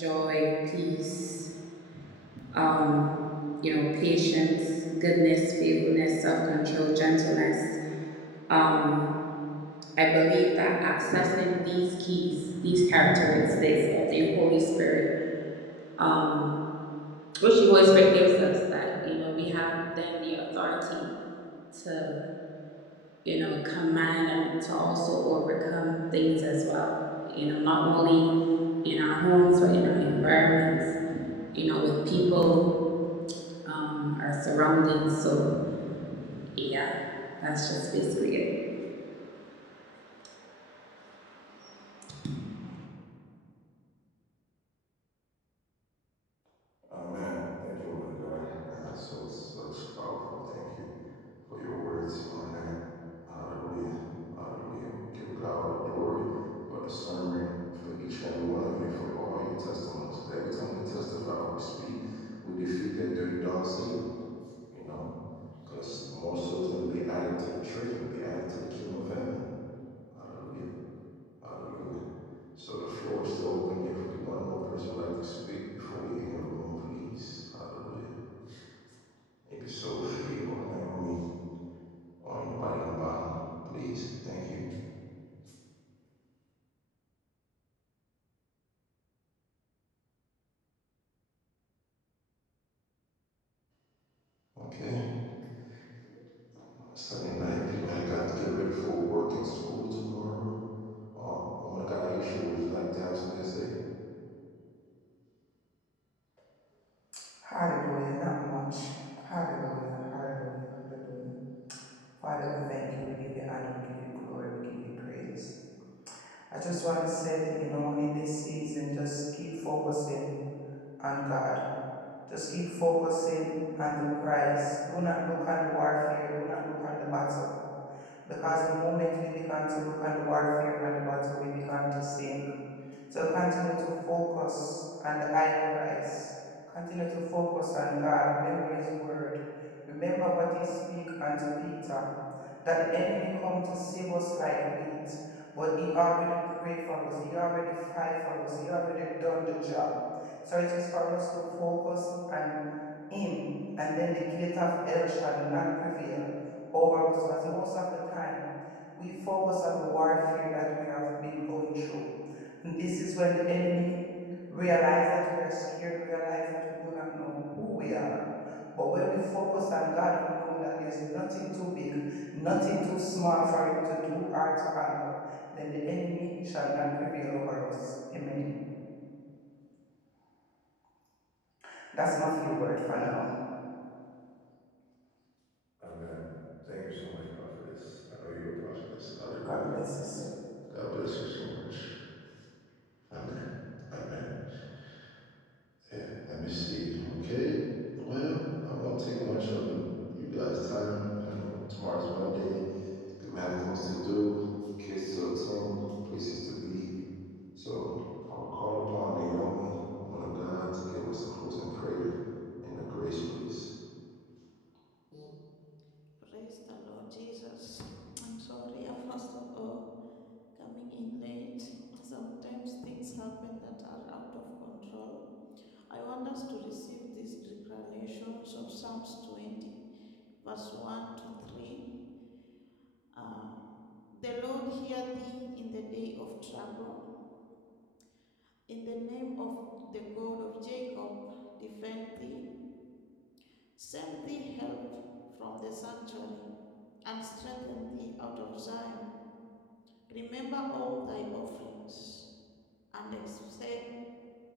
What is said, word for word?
joy, peace, um, you know, patience, goodness, faithfulness, self-control, gentleness. Um, I believe that accessing these keys, these characteristics of the Holy Spirit, um, which the Holy Spirit gives us, that, you know, we have then the authority to, you know, command and to also overcome things as well. You know, not only in our homes, but in our environments, you know, with people, um, our surroundings. So, yeah, that's just basically it. Amen. Thank you, woman of God. Uh, so, so powerful. Thank you for your words on that. Hallelujah. Hallelujah. We give God all the glory for the sermon, for each and every one of you, for all your testimonies. Because every time we testify or we speak, we defeat that dirty dog Satan, you know, because more souls going to be added to the church, going to be added to the kingdom of heaven. Hallelujah. Hallelujah. So the floor is still open. If one more person would like to speak before we end the room, please. Hallelujah. Maybe Sophie or Naomi or anybody on the bottom. Please. Thank you. Okay. Sunday night, people had got to get ready for work and school tomorrow. Uh, woman of God, Aisha, would you like to have something to say? Hallelujah. Not much. Hallelujah. Hallelujah. Hallelujah. Father, we thank you. We give you honor. We give you glory. We give you praise. I just want to say, you know, in this season, just keep focusing on God. Just keep focusing on the prize. Do not look on the warfare. Do not look on the battle. Because the moment we begin to look on the warfare and the battle, we begin to sink. So continue to focus on the higher price. Continue to focus on God. Remember his word. Remember what he speak unto Peter. That the enemy come to save us like wheat. But he already pray for us. He already fight for us. He already done the job. So it is for us to focus on him, and then the gate of hell shall not prevail over us, because most of the time we focus on the warfare that we have been going through, and this is when the enemy realize that we are scared, realize that we do not know who we are. But when we focus on God and know that there's nothing too big, nothing too small for him to do or to handle, then the enemy shall not prevail over us. Amen. That's my few words for now. Amen. Thank you so much, prophetess. I know you're a prophetess. God Hallelujah. bless you, sir. God bless you so much. Amen. Amen. Yeah, let me see. Okay. Well, I won't take much of you guys' time. I know tomorrow's Monday. People have things to do, kids to attend, places to be. So I'll call upon Naomi, woman of God, to give us a closing prayer and the grace, please. Praise the Lord Jesus. I'm sorry, first of all, coming in late. Sometimes things happen that are out of control. I want us to receive these declarations of Psalms twenty, verse one to three. Uh, the Lord hear thee in the day of trouble. In the name of the God of Jacob, defend thee. Send thee help from the sanctuary, and strengthen thee out of Zion. Remember all thy offerings, and accept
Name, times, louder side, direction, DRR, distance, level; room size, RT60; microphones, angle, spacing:
voice 1, 0.0-1.5 1.9-2.0 2.5-3.2 3.6-8.1 8.5-9.2 10.0-15.1 16.0-16.6 17.3-21.1 21.7-22.2 23.3-27.0 27.3-28.3 28.8-30.8 31.5-32.7 33.6-37.1 37.4-38.4 39.9-40.0 40.3-40.5 41.6-42.3, equal, 55° right, -1 dB, 0.4 m, -25 dB
voice 2, 46.9-50.9 51.5-52.7 53.3-54.1 54.3-64.1 64.4-65.1 65.7-69.4 70.1-70.7 71.4-72.1 72.6-78.2 78.5-79.0 79.4-81.3 82.2-84.6 94.6-95.1 95.6-96.2 96.5-100.6 101.1-103.7 113.0-113.2 185.8-186.2 186.6-189.5 190.7-192.0 192.4-192.5 193.1-193.5 193.9-195.1 195.8-197.6 198.0-202.9 203.2-206.9 207.6-212.2 212.6-213.7 215.1-215.3, equal, 5° right, -11 dB, 1.2 m, -36 dB
voice 3, 107.4-111.3 112.2-115.5 116.1-120.3 121.0-121.7 122.3-127.5 127.9-132.4 133.1-136.3 136.7-139.3 139.6-142.1 142.4-149.9 150.2-152.6 153.1-153.4 153.8-156.3 156.7-158.5 159.0-164.0 164.5-168.2 168.4-178.5 181.6-183.3 189.4-190.3, equal, 10° left, -9 dB, 0.9 m, -31 dB
voice 4, 216.3-219.9 220.6-225.2 225.6-229.7 230.4-231.8 233.2-233.5 234.1-237.0 238.7-242.4 243.8-244.8 245.4-246.4 247.0-249.0 250.1-252.3 252.9-253.8, left 2 dB, 75° left, 2 dB, 0.3 m, -42 dB
3.8 x 2.3 x 3.0 m, 2.4 s
head